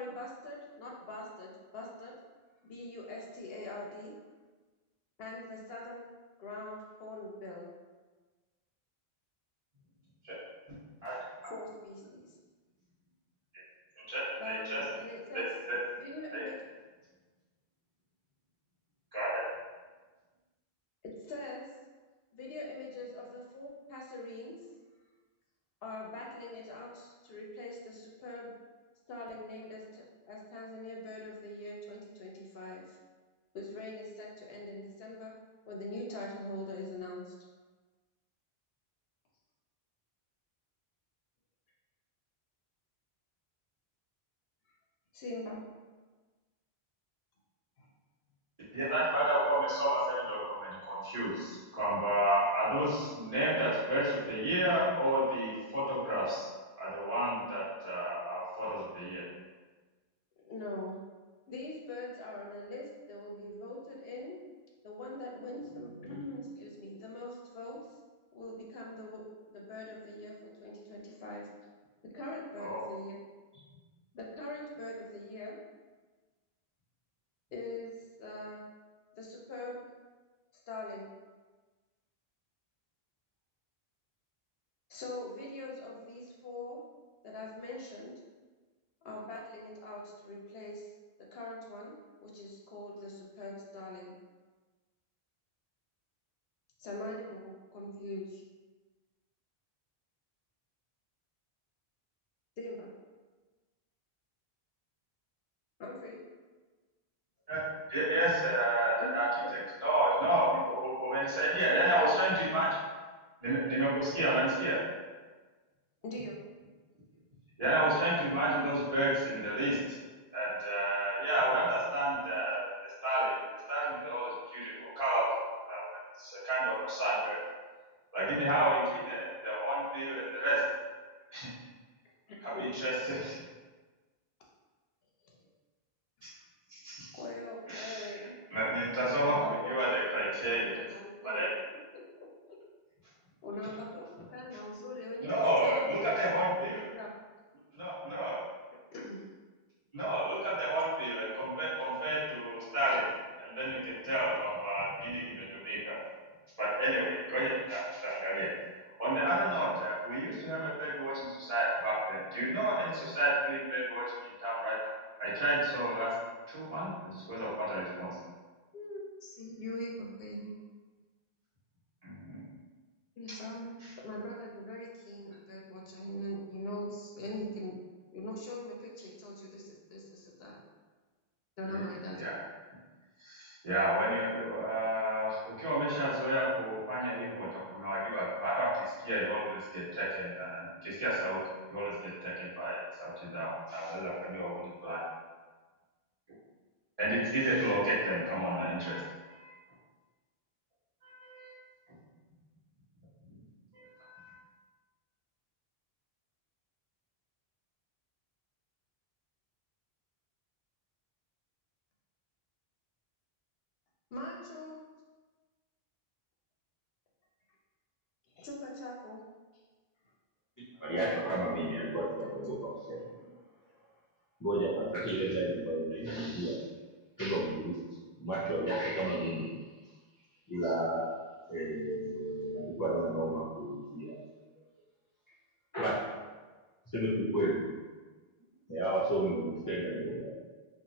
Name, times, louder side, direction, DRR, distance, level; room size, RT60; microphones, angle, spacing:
voice 1, 0.0-2.1 2.6-4.1 5.2-6.1 6.4-7.7 11.5-12.3 14.4-15.5 16.0-16.6 21.0-21.7 22.3-24.6 25.8-28.5 29.1-33.0 33.5-35.3 35.7-37.3 45.1-45.6 47.8-47.9 60.4-61.0 61.5-64.4 64.8-67.8 68.3-69.2 69.5-71.5 72.0-73.2 74.1-75.6 77.5-78.6 79.1-79.8 80.7-81.1 84.9-86.8 87.2-88.1 89.0-90.9 91.3-91.9 92.2-94.1 96.8-98.4 102.6-102.9 105.8-106.2 109.0-109.5 111.6-112.1 116.0-116.4 131.3-131.5 132.3-132.8 135.2-135.5 137.1-138.3 139.2-140.2 140.6-141.5 141.9-142.6 143.4-147.1 148.9-149.2 168.7-170.6 173.2-173.8 174.0-177.8 178.1-180.6 181.6-182.3 214.1-214.8 218.4-219.3 220.9-221.6 221.9-222.4, left 1 dB, 75° left, -2 dB, 0.8 m, -43 dB
voice 2, 14.0-14.8 15.3-15.8 16.3-16.4 19.1-19.4 48.7-56.5 56.8-59.2 72.6-72.8 107.5-107.6 107.9-109.3 109.8-112.7 113.4-114.8 117.6-120.0 120.3-122.6 123.0-125.8 126.2-127.4 128.1-130.6 131.3-131.5 132.4-133.4 136.7-137.1 137.7-138.2 138.5-140.9 141.2-141.5 145.2-146.8 147.7-148.4 149.9-153.1 153.4-156.0 156.6-158.5 159.0-164.7 165.2-166.1 166.5-168.1 172.0-172.4 181.6-181.8 182.1-182.3 183.2-191.4 191.7-195.0 197.0-199.0 199.3-199.5 201.0-201.5 203.7-204.3, right 1 dB, 35° right, -12 dB, 1.4 m, -31 dB
voice 3, 220.8-223.3 224.4-226.6 227.2-227.8 228.2-229.5 230.5-231.1 231.5-234.2 235.7-236.0 236.9-237.6 238.7-240.3, right 1 dB, 30° left, -9 dB, 0.4 m, -33 dB
2.9 x 2.4 x 2.7 m, 1.3 s
omnidirectional pair, 1.0 m